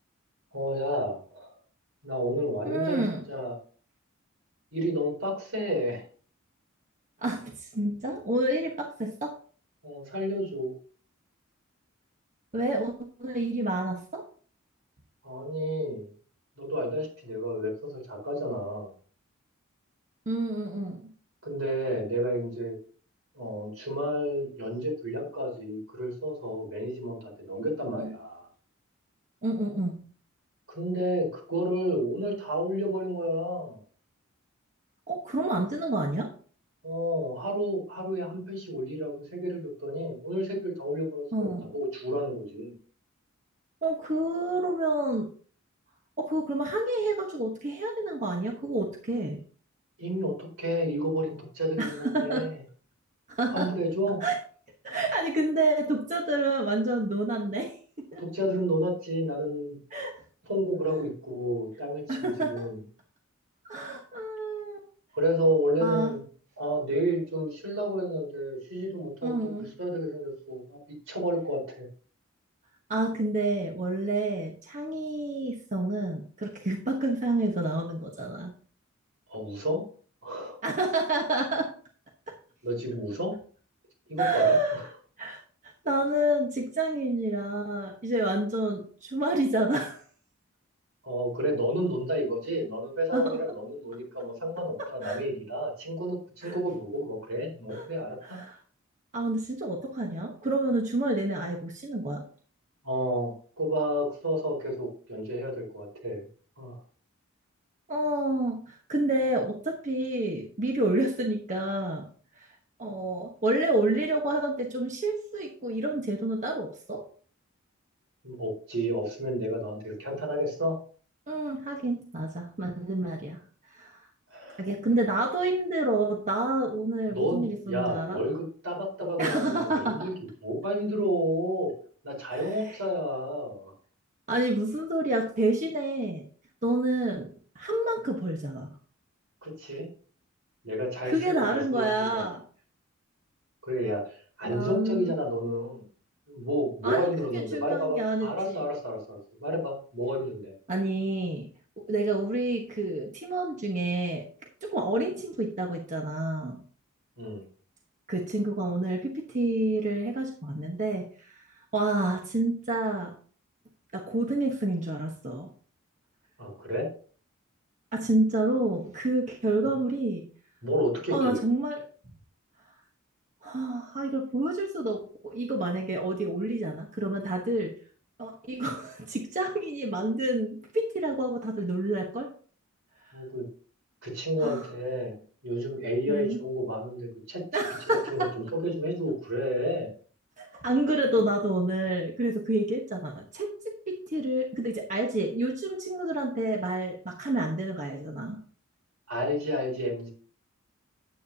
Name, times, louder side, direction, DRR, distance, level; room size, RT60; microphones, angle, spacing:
voice 1, 0.5-1.5 2.0-3.0 3.3-3.5 4.7-6.0 9.8-10.7 15.2-16.1 16.6-18.9 21.4-22.8 23.3-28.5 30.7-33.8 36.8-42.7 50.0-52.5 53.5-54.2 58.2-59.8 60.5-62.8 65.1-66.2 66.6-70.8 71.1-71.9 79.3-79.8 80.2-80.6 82.6-83.3 84.1-84.8 91.0-98.4 102.8-106.2 106.6-106.8 118.2-120.8 124.3-124.6 127.1-131.7 132.0-133.7 139.4-139.9 140.6-142.2 143.6-145.8 146.3-150.5 157.2-157.4 166.4-166.9 170.6-171.4 183.1-183.5 184.0-187.4 187.9-189.9 191.1-191.2 199.1-200.1, equal, 80° right, -1 dB, 4.5 m, -31 dB
voice 2, 2.6-3.2 7.2-9.4 12.5-12.9 13.2-14.3 20.3-21.1 28.0-28.1 29.4-30.0 35.1-36.3 41.3-41.7 43.8-45.3 46.2-49.4 51.8-52.5 53.3-53.7 54.2-54.4 54.8-57.7 58.0-58.2 59.9-60.1 62.1-62.7 63.6-64.8 65.8-66.2 69.2-69.7 72.9-78.5 80.6-81.7 82.3-82.4 84.2-84.8 85.2-85.4 85.8-90.0 93.1-93.4 94.8-95.2 96.4-96.6 97.7-97.9 98.2-98.6 99.1-102.2 107.9-112.1 112.8-117.1 121.3-123.4 123.7-124.0 124.6-128.2 129.2-130.1 132.3-132.8 134.3-136.2 136.6-137.3 137.5-138.7 141.0-142.4 144.4-145.1 146.8-148.6 150.7-151.5 151.9-154.2 154.6-156.6 158.1-161.1 161.3-161.4 161.7-163.1 163.9-165.5 167.9-170.3 171.1-171.8 173.4-177.7 178.2-182.3 184.4-184.7 186.1-186.4 187.5-188.3 190.4-198.4, right 2 dB, 35° right, 1 dB, 1.1 m, -29 dB
9.4 x 8.7 x 2.8 m, 0.42 s
head